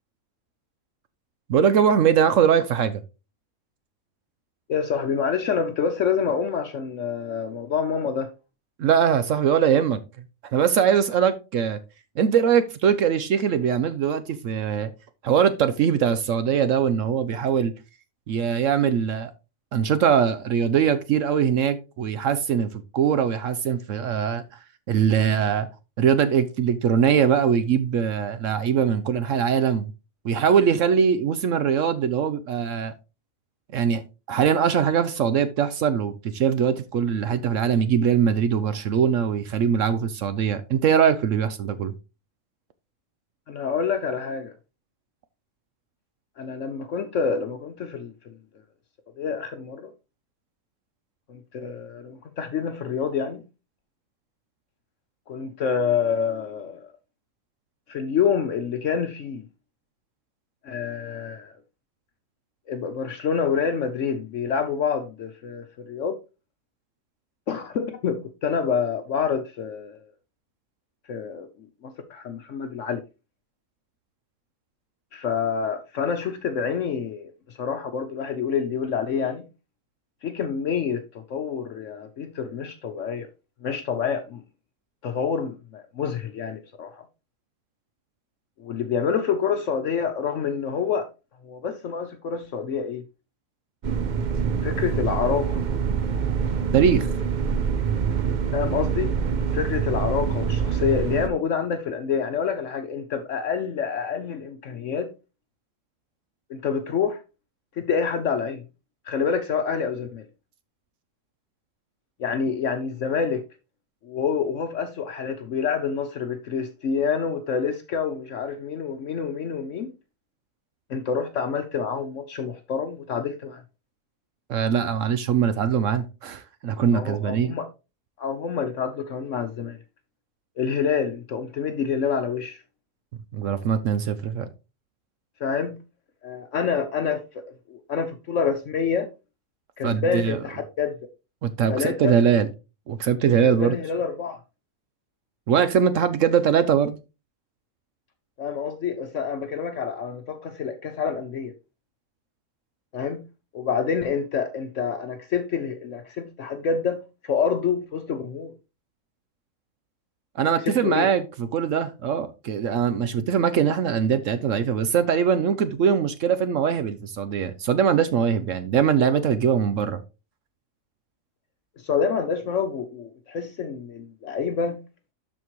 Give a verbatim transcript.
بقول لك يا ابو حميد، انا هاخد رايك في حاجه. يا صاحبي معلش انا كنت بس لازم اقوم عشان آه، موضوع ماما ده. لا يا صاحبي ولا يهمك، احنا بس عايز اسالك آه، انت ايه رايك في تركي آل الشيخ اللي بيعمله دلوقتي في آه، حوار الترفيه بتاع السعوديه ده، وان هو بيحاول ي- يعمل آه، انشطه رياضيه كتير قوي هناك، ويحسن في الكوره ويحسن في آه، ال- آه، الرياضه الإلكت- الالكترونيه بقى، ويجيب آه، لعيبه من كل انحاء العالم، ويحاول يخلي موسم الرياض اللي هو بيبقى يعني حاليا اشهر حاجه في السعوديه بتحصل وبتتشاف دلوقتي في كل حته في العالم، يجيب ريال مدريد وبرشلونه ويخليهم يلعبوا في السعوديه. انت ايه رايك في اللي بيحصل ده كله؟ انا هقول لك على حاجه. انا لما كنت لما كنت في ال- في السعوديه اخر مره، كنت آه، لما كنت تحديدا في الرياض يعني. كنت آه، في اليوم اللي كان فيه آه، يبقى برشلونه وريال مدريد بيلعبوا بعض في في الرياض. كنت انا ب- بعرض في في مسرح محمد العلي. ف... فانا شفت بعيني بصراحه، برضو الواحد يقول اللي يقول اللي عليه يعني. في كميه تطور يا بيتر مش طبيعيه، مش طبيعيه. تطور م- مذهل يعني بصراحه. واللي بيعمله في الكره السعوديه، رغم ان هو هو بس ناقص الكره السعوديه ايه؟ فكره العراقه. تاريخ. فاهم قصدي؟ فكره العراقه والشخصيه اللي هي موجوده عندك في الانديه. يعني اقول لك على حاجه، انت باقل اقل الامكانيات انت بتروح تدي اي حد على عينه. خلي بالك سواء اهلي او زمالك. يعني يعني الزمالك وهو وهو في أسوأ حالاته بيلعب النصر بكريستيانو وتاليسكا ومش عارف مين ومين ومين ومين. انت رحت عملت معاهم ماتش محترم وتعادلت معاهم. آه لا معلش، هم اللي اتعادلوا معانا احنا كنا او او هم كسبانين. او هم اللي تعادلوا كمان مع الزمالك. الهلال انت قمت مدي الهلال على وشه. ضربنا اتنين صفر فعلا. فاهم؟ آه، انا انا في انا في بطولة رسمية فد كسبان الاتحاد جدة وانت كسبت ثلاثة، الهلال وكسبت الهلال وكسبان برضه، الهلال أربعة. ولا كسبنا اتحاد جده ثلاثه برضه. فاهم قصدي؟ بس انا بكلمك على على نطاق كاس كاس عالم أندية. فاهم؟ وبعدين انت انت انا كسبت ال- اللي كسبت اتحاد جده في ارضه في وسط جمهور. انا متفق كسبته ايه؟ معاك في كل ده، اه ك- انا مش متفق معاك ان احنا الانديه بتاعتنا ضعيفه، بس انا تقريبا يمكن تكون المشكله في المواهب اللي في السعوديه. السعوديه ما عندهاش مواهب، يعني دايما لعيبتها بتجيبها من بره. السعوديه ما عندهاش مواهب، و- وتحس ان اللعيبه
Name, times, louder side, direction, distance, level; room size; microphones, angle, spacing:
voice 1, 1.5-3.0 8.8-10.0 10.5-11.8 12.2-14.9 15.2-17.7 18.3-19.3 19.7-24.4 24.9-25.7 26.0-29.9 30.2-32.9 33.7-34.0 34.3-41.9 96.7-97.1 124.5-127.5 133.3-134.5 139.8-140.4 141.4-142.5 142.9-143.8 145.5-147.0 160.4-170.0, right 8 dB, 70° right, 1.0 m, -22 dB
voice 2, 4.7-8.3 43.5-44.5 46.4-48.1 49.2-49.9 51.3-53.4 55.3-56.9 57.9-59.4 60.6-61.5 62.7-66.1 67.5-70.1 71.1-71.5 71.8-73.0 75.1-79.4 80.2-83.3 83.6-84.4 85.0-87.1 88.6-91.1 91.4-93.0 94.6-95.6 98.5-99.1 99.5-105.1 106.5-107.2 107.9-108.6 109.0-110.2 112.2-113.4 114.0-119.9 120.9-123.6 126.9-127.7 128.2-129.8 130.6-132.6 135.4-135.8 136.2-137.4 137.7-139.1 139.8-140.9 141.7-142.1 143.4-144.4 148.4-151.5 152.9-153.2 153.5-158.5 160.6-161.1 171.8-174.8, left 6 dB, 65° left, 1.1 m, -27 dB
sound 1, 93.8-101.3, right 6 dB, 50° right, 0.6 m, -25 dB
12.5 x 4.4 x 3.0 m
omnidirectional pair, 1.4 m